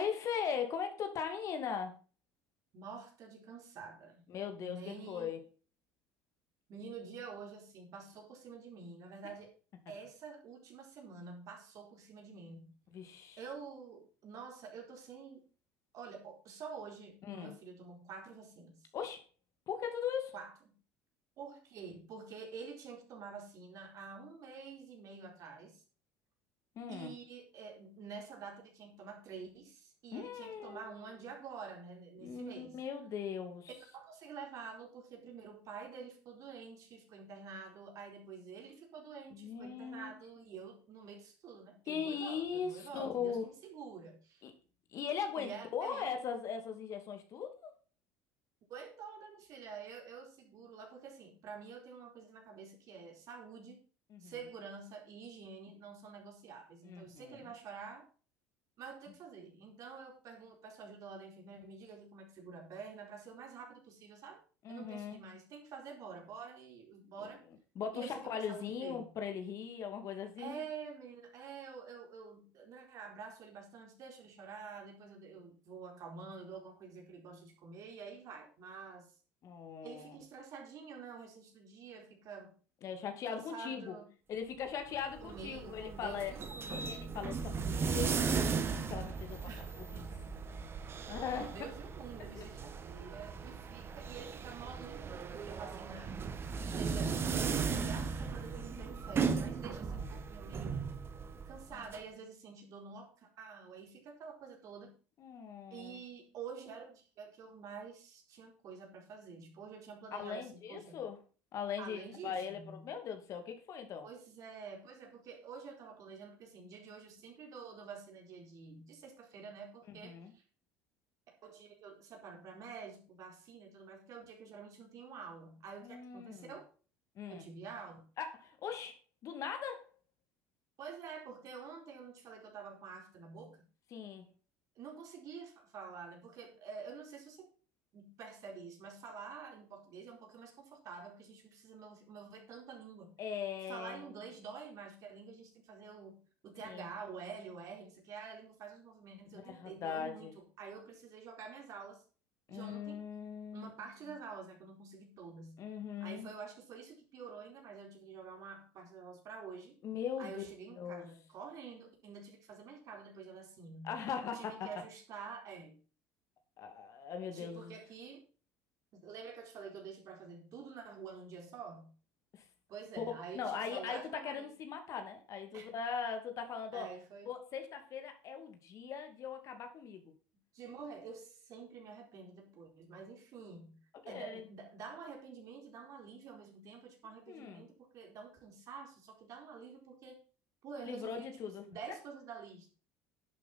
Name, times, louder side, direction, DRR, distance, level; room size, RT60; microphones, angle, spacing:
voice 1, 0.0-1.9 4.3-5.4 12.9-13.4 17.2-17.5 18.9-19.2 19.7-20.4 26.8-27.1 30.1-30.9 32.2-33.7 39.3-40.1 41.9-43.4 44.4-44.5 44.9-47.7 54.1-54.3 56.9-57.5 64.6-65.2 67.2-67.3 67.8-70.6 79.4-80.2 82.8-83.9 84.3-86.3 86.7-89.4 89.8-90.0 91.1-91.5 92.4-92.5 99.9-100.1 101.7-101.8 105.2-106.0 110.2-111.2 111.5-114.1 120.0-120.3 125.8-126.6 127.2-127.4 128.2-128.9 129.2-129.9 133.9-134.3 143.2-144.0 146.6-146.9 149.5-150.3 152.5-153.7 155.6-156.3 159.8-160.4 160.8-161.1 163.8-164.7 166.6-167.7 172.3-172.4 173.0-173.1 173.3-176.9 177.2-180.1 184.0-184.4 187.3-187.6 190.8-192.0, left 7 dB, 55° left, 6 dB, 2.6 m, -40 dB
voice 2, 2.7-4.2 4.6-5.4 6.7-9.6 9.9-12.7 13.4-15.4 15.9-18.8 20.3-20.5 21.4-25.8 26.9-32.8 33.9-44.4 45.4-46.1 48.7-53.8 54.2-58.1 58.8-64.4 64.7-67.4 67.9-69.2 70.4-79.1 79.8-82.6 83.3-84.1 85.2-87.2 89.4-90.6 90.9-96.2 96.7-100.9 101.5-104.9 105.7-111.0 111.8-112.9 114.0-120.4 121.4-126.6 127.3-128.0 130.8-133.7 134.8-137.5 137.9-143.1 143.6-152.0 152.5-153.0 153.5-155.6 156.0-159.8 160.2-164.0 164.3-165.8 167.3-168.2 169.0-171.9 172.7-174.5 175.5-175.7 176.7-177.3 180.5-183.8 184.1-190.2 190.6-192.7, right 5 dB, 55° right, 2 dB, 4.3 m, -49 dB
sound 1, 84.9-102.0, right 5 dB, 35° right, 1.4 m, -37 dB
11.0 x 8.6 x 4.3 m, 0.37 s
hypercardioid pair, 75°, 7 cm